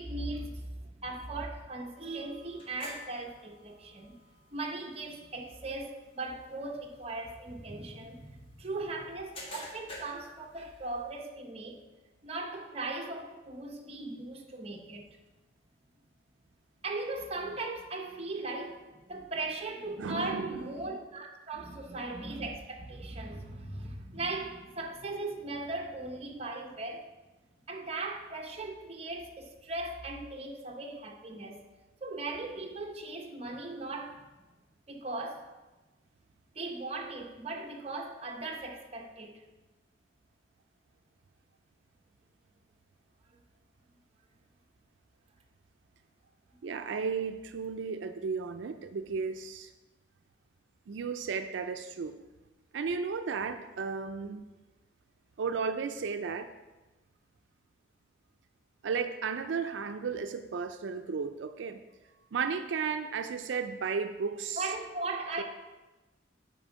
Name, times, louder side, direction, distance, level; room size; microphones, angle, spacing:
voice 1, 0.0-4.2 4.5-11.8 12.2-15.2 16.8-27.1 27.7-31.6 32.0-34.3 34.9-35.5 36.5-39.5 64.6-65.4, right 2 dB, 35° right, 0.9 m, -38 dB
sound 1, 2.0-11.3, left 1 dB, 30° left, 1.5 m, -51 dB
voice 2, 20.0-20.7 46.6-49.7 50.9-52.2 52.7-54.4 55.4-56.5 58.8-61.8 62.3-64.6 65.4-65.5, right 5 dB, 90° right, 0.4 m, -34 dB
9.1 x 4.3 x 5.0 m
head